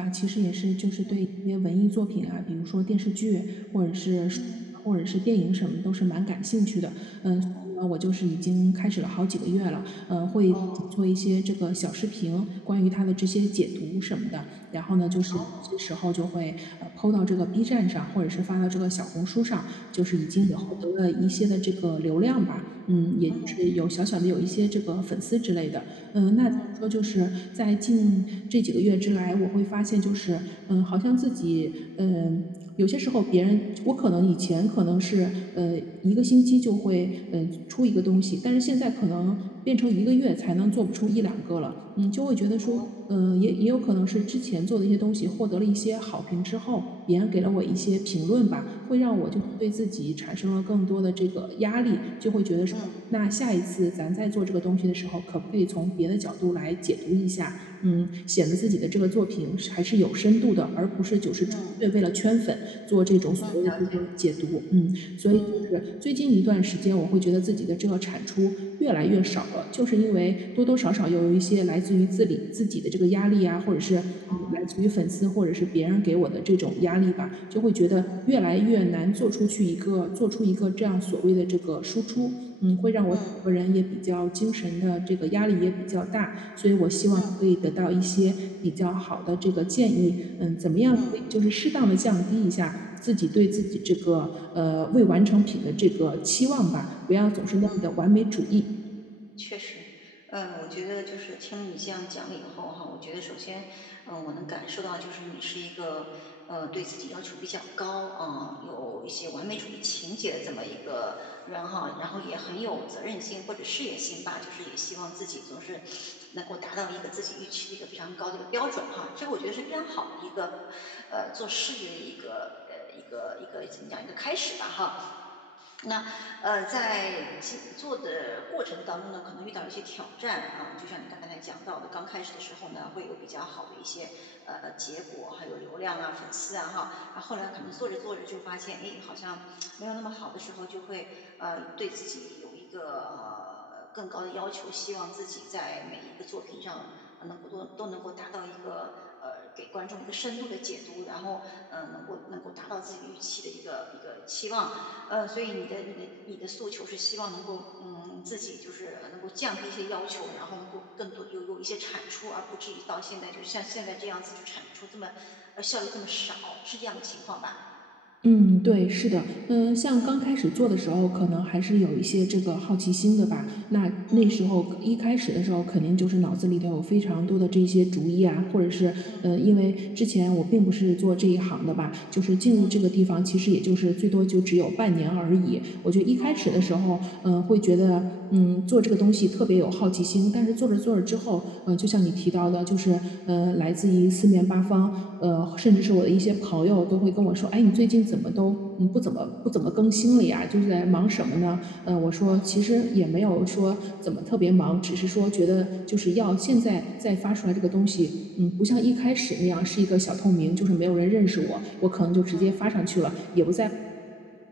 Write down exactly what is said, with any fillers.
啊，其实也是就是对一些文艺作品啊，比如说电视剧或者是书或者是电影什么都是蛮感兴趣的。嗯，所以呢，我就是已经开始了好几个月了，呃，会哦做一些这个小视频，关于它的这些解读什么的。然后呢，就是有哦些时候就会呃 P O 到这个 B 站上，或者是发到这个小红书上，就是已经也获得了一些的这个流量吧。嗯，也就哦是有小小的有一些这个粉丝之类的。嗯，那怎么说，就是在近这几个月之来，我会发现就是，嗯，好像自己，嗯，有些时候别人我可能以前可能是，呃，一个星期就会，呃，出一个东西，但是现在可能变成一个月才能做不出一两个了。嗯，就会觉得说，哦嗯，也也有可能是之前做的一些东西获得了一些好评之后，别人给了我一些评论吧，会让我就对自己产生了更多的这个压力，就会觉得说，嗯那下一次咱再做这个东西的时候，可不可以从别的角度来解读一下？嗯，显得自己的这个作品是还是有深度的，而不是就是纯嗯粹为了圈粉做这种所嗯，谓的这个了解。解读。嗯，所以就嗯是最近一段时间，我会觉得自己的这个产出越来越少了，就是因为多多少少有一些来自于自己自己的这个压力啊，或者是嗯来自于粉丝或者是别人给我的这种压力吧，就会觉得越来越难做出去一个做出一个这样所谓的这个输出。嗯，会让我整嗯个人也比较精神的这个压力也比较大，所以我希望嗯可以得到一些比较好的这个建议。嗯，怎么样可以嗯就是适当的降低一下自己对自己这个呃未完成品的这个期望吧，不要总是那么的嗯。完美主义。确实，嗯，我觉得就是听你这样讲了以后哈，我觉得首先，嗯，我能感受到就是你是一个，呃，对自己要求比较高啊，有一些完美主义情节的这么一个人哈，然后也很有责任心或者事业心吧，就是也希望自己总是能够达到一个自己预期的一个非常高的一个标准哈，这个我觉得是非常好的一个，呃，做事业的一个呃一个一个怎么讲一个开始吧哈。那呃，在进做的过程当中呢，可能遇到一些挑战啊，就像你刚才讲到的，刚开始的时候呢，会有比较好的一些呃结果，还有流量啊、粉丝啊哈，然后后来可能做着做着就发现，哎，好像没有那么好的时候，就会呃对自己有一个呃更高的要求，希望自己在每一个作品上呃能够都都能够达到一个呃给观众一个深度的解读，然后嗯、呃能够能够达到自己预期的一个一个期望。呃，所以你的你的你的诉求是希望能够，嗯，自己就是能够降低一些要求，然后能够更多有有一些产出，而不至于到现在就是像现在这样子，就产出这么呃效率这么少，是这样的情况吧？嗯，对，是的。嗯，像刚开始做的时候，可能还是有一些这个好奇心的吧。那那嗯时候一开始的时候，肯定就是脑子里头有非常多的这些主意啊，或者是呃，因为之前我并不是做这一行的吧，就是进入这个地方，其实也就是最多就只有半年而已。我觉得一开始的哦，时候，嗯、会觉得嗯做这个东西特别有好奇心，但是做着做着之后，呃，就像你提到的，就是呃来自于四面八方，呃，甚至是我的一些朋友都会跟我说，哎，你最近怎么都嗯不怎么不怎么更新了呀？就是在忙什么呢？呃，我说其实也没有说怎么特别忙，只是说觉得就是要现在再发出来这个东西，嗯，不像一开始那样是一个小透明，就是没有人认识我，我可能就直接发上去了，也不在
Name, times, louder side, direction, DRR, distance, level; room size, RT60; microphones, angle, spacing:
voice 1, 0.0-4.4 4.9-10.6 11.0-14.4 14.7-15.4 15.7-22.6 22.9-26.5 26.8-32.4 32.8-39.4 39.7-42.8 43.1-52.7 53.1-57.5 57.8-61.5 61.8-65.4 65.7-68.5 68.8-74.1 74.3-82.3 82.6-83.2 83.4-92.7 93.0-94.3 94.5-98.7 168.2-188.0 188.3-208.1 208.4-213.7, right 1 dB, 30° right, 7 dB, 0.7 m, -24 dB
voice 2, 4.3-4.6 7.4-7.7 10.5-10.9 15.3-15.8 20.6-20.9 23.3-23.6 26.5-26.7 42.6-42.8 49.4-49.5 52.7-53.0 61.5-61.8 63.4-64.0 65.3-65.7 74.3-74.8 78.0-78.2 83.1-83.4 87.1-87.3 90.9-91.2 97.6-98.0 99.4-125.1 125.6-167.6 169.9-170.2 174.1-174.4 179.1-179.4 182.6-182.8 186.2-186.6 192.4-192.7 201.0-201.4 202.3-202.5 211.4-211.7 212.3-212.5, left 2 dB, 25° left, 0 dB, 1.9 m, -37 dB
22.0 x 19.0 x 7.1 m, 2.6 s
head